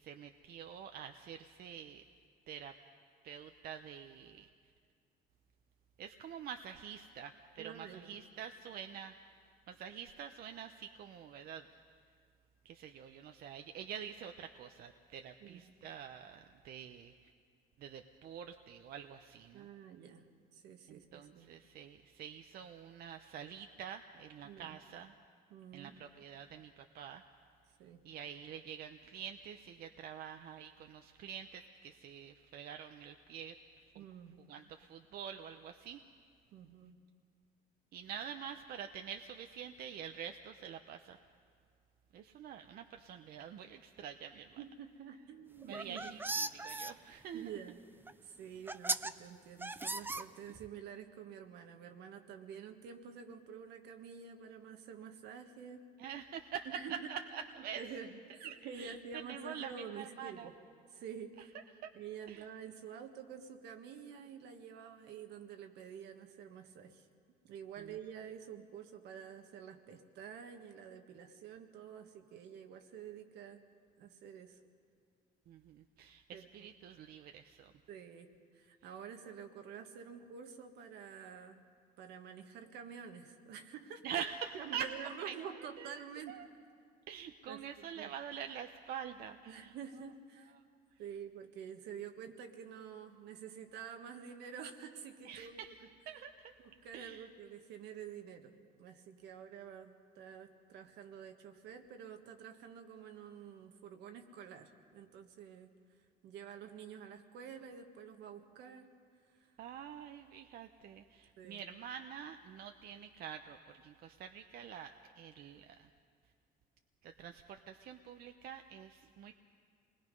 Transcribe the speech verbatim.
se metió a hacerse terapeuta de... Es como masajista, pero masajista suena... Masajista suena así como, ¿verdad? Qué sé yo, yo no sé. Ella, ella dice otra cosa, terapista de, de deporte o algo así, ¿no? Ah, ya. Sí, sí, Entonces sí, sí. Se, se hizo una salita en la mm. casa, mm. en la propiedad de mi papá. Sí. Y ahí le llegan clientes y ella trabaja ahí con los clientes que se fregaron el pie mm. jugando fútbol o algo así. Mm-hmm. Y nada más para tener suficiente y el resto se la pasa. Es una, una personalidad muy extraña, mi hermana. Media hippie, digo yo. Yeah. Sí, no sé, te entiendo. Somos bastante similares con mi hermana. Mi hermana también un tiempo se compró una camilla para hacer masaje. Ella hacía masaje a domicilio. Sí, ella andaba en su auto con su camilla y la llevaba ahí donde le pedían hacer masaje. Igual ella hizo un curso para hacer las pestañas, la depilación, todo, así que ella igual se dedica a hacer eso. Uh-huh. Espíritus libres son. Sí, ahora se le ocurrió hacer un curso para, para manejar camiones. Cambiamos totalmente. Con así eso que... le va a doler la espalda. Sí, porque se dio cuenta que no necesitaba más dinero, así que tuvo que buscar algo que le genere dinero. Así que ahora está trabajando de chofer, pero está trabajando como en un furgón escolar. Entonces lleva a los niños a la escuela y después los va a buscar. Ay, fíjate. Sí. Mi hermana no tiene carro, porque en Costa Rica la, el, la transportación pública es muy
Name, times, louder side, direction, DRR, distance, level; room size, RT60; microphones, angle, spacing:
voice 1, 0.0-2.0 2.5-2.7 3.2-4.5 6.0-9.2 9.7-11.7 12.6-17.1 17.8-19.7 20.9-25.1 25.7-27.2 28.0-33.6 33.9-34.0 34.5-36.0 37.9-41.2 42.1-44.6 45.6-47.5 56.0-57.8 58.4-59.0 59.3-60.5 61.4-61.5 61.8-61.9 62.3-62.5 67.8-68.0 75.5-77.7 84.0-84.9 85.2-85.4 85.8-85.9 86.3-86.5 87.1-89.7 95.2-95.8 96.1-96.5 96.9-97.3 109.6-115.9 117.0-119.3, right 8 dB, 65° right, 6 dB, 0.7 m, -46 dB
voice 2, 7.6-8.2 15.4-15.6 19.5-21.6 24.4-24.8 25.5-26.0 27.8-28.0 33.9-34.5 36.5-37.0 44.6-46.2 47.3-47.8 48.2-55.9 56.7-57.1 57.7-60.6 60.9-61.5 61.9-67.1 67.4-73.6 74.0-74.6 76.3-76.5 77.9-81.6 82.0-84.2 84.5-86.4 87.5-88.1 89.5-90.5 91.0-95.6 96.6-105.7 106.2-108.9 109.4-109.5 111.4-111.6, right 7 dB, 85° right, 5 dB, 1.6 m, -49 dB
sound 1, 45.6-46.9 48.1-48.2 48.7-49.1 49.6-50.7, right 3 dB, 10° right, 0.5 m, -37 dB
26.5 x 20.5 x 5.4 m, 2.1 s
cardioid pair, 110°, 17 cm